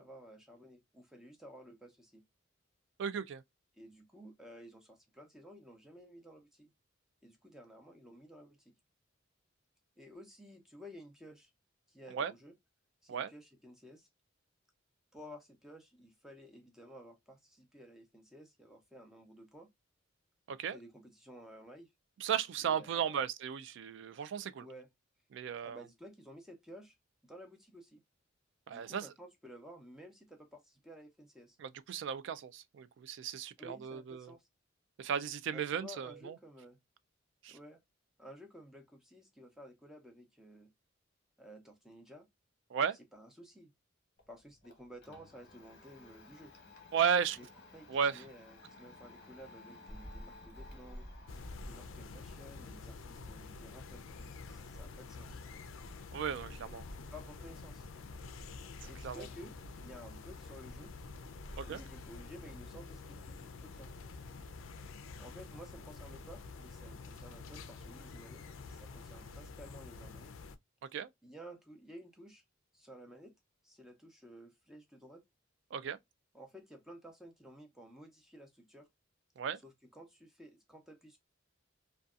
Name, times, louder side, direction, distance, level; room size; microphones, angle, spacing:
voice 1, 0.0-2.2 3.7-6.7 7.2-8.7 10.0-11.5 11.9-12.5 13.0-14.1 15.1-19.7 20.7-21.9 22.6-23.2 24.6-24.9 25.6-27.0 27.2-28.0 28.7-31.6 33.6-34.5 35.5-36.8 37.5-37.8 38.2-40.7 41.4-42.3 43.1-43.7 44.3-46.5 47.4-47.5 47.7-51.1 51.6-55.4 57.0-57.8 58.8-60.9 61.6-63.9 65.2-68.4 68.7-70.3 71.2-72.4 72.7-73.3 73.6-75.2 76.3-78.9 79.6-81.2, equal, ahead, 0.6 m, -54 dB
voice 2, 3.0-3.4 12.1-12.3 13.1-13.3 20.5-20.8 22.2-24.7 25.3-25.8 28.7-29.1 31.6-34.4 35.0-36.4 37.4-37.6 42.7-43.0 46.9-47.4 47.9-48.2 56.1-56.8 58.8-59.3 61.6-61.8 70.9-71.1 75.7-76.0 79.4-79.6, right 7 dB, 65° right, 0.3 m, -35 dB
Domestic sounds home sounds, 44.2-60.0, left 3 dB, 55° left, 0.9 m, -59 dB
sound 1, 49.9-69.4, equal, 25° right, 1.1 m, -55 dB
sound 2, 51.3-70.6, left 4 dB, 80° left, 0.4 m, -48 dB
2.6 x 2.3 x 2.3 m
head